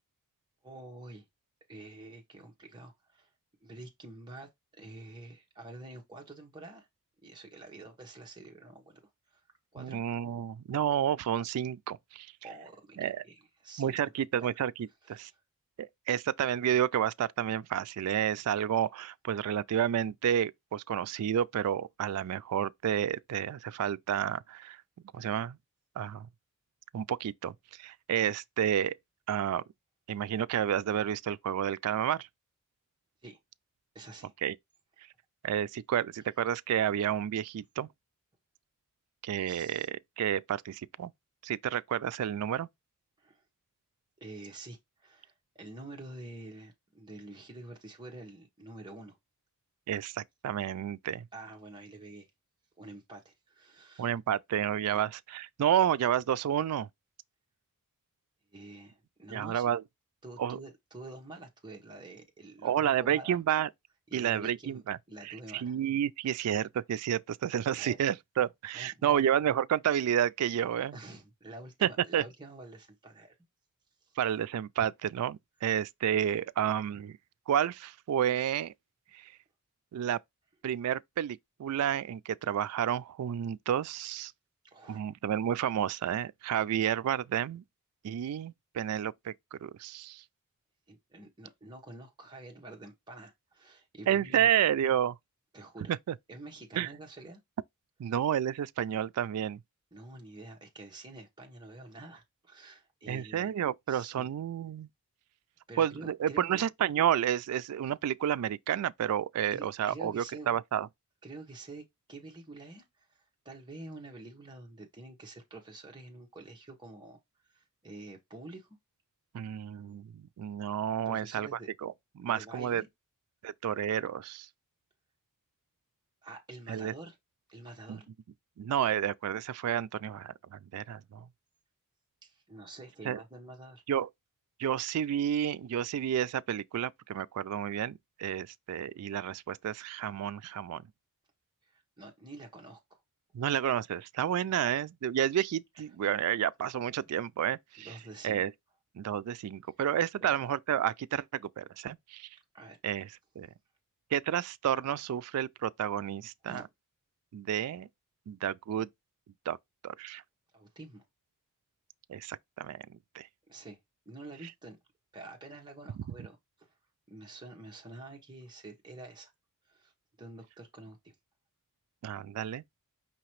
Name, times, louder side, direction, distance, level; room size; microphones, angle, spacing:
voice 1, 0.6-1.3 1.7-3.3 3.6-4.5 4.8-6.9 7.2-9.4 9.7-10.0 12.4-14.0 14.4-14.5 15.0-15.3 33.2-33.4 33.9-34.3 39.5-39.9 43.2-43.4 44.2-49.2 51.3-52.3 52.8-54.1 54.9-55.1 58.5-59.7 60.2-63.6 64.1-64.8 65.1-65.8 67.8-68.0 68.7-69.2 70.9-73.3 84.7-85.0 90.9-94.5 95.5-95.9 96.3-97.4 99.9-103.5 103.9-104.3 105.7-106.6 109.5-110.5 111.2-117.2 117.5-118.7 121.0-121.7 122.2-122.9 126.2-127.2 127.5-128.1 131.1-131.3 132.2-133.8 141.6-143.0 145.7-145.8 147.8-148.4 150.2-150.3 152.5-152.8 156.5-156.6 160.5-161.0 163.5-163.8 164.0-164.8 165.1-166.7 167.1-169.3 169.7-169.9 170.2-171.1, right 2 dB, 20° right, 1.2 m, -48 dB
voice 2, 9.8-12.3 13.0-13.2 13.8-15.3 15.8-24.8 25.1-25.6 26.0-26.3 26.9-27.5 27.8-28.9 29.3-29.6 30.1-32.3 34.4-34.6 35.4-37.9 39.2-41.1 41.4-42.7 49.9-51.3 54.0-56.9 59.3-59.8 60.4-60.6 62.6-63.7 64.1-71.0 71.8-72.2 74.2-77.2 77.5-78.7 79.1-79.3 79.9-80.2 80.6-84.3 84.9-87.6 88.0-90.2 94.1-95.2 95.9-96.2 96.8-96.9 98.0-99.6 103.1-104.9 105.8-110.9 119.3-121.5 121.8-122.8 123.4-124.5 126.7-126.9 127.9-128.0 128.6-131.3 133.0-133.2 133.9-134.1 134.6-140.8 143.3-147.9 148.2-148.5 149.0-152.3 152.8-153.1 153.4-153.5 154.1-156.6 157.3-157.9 158.3-158.9 159.5-159.6 159.8-160.2 162.1-162.8 163.1-163.3 172.0-172.6, right 10 dB, 90° right, 0.3 m, -30 dB
5.6 x 2.9 x 3.0 m
head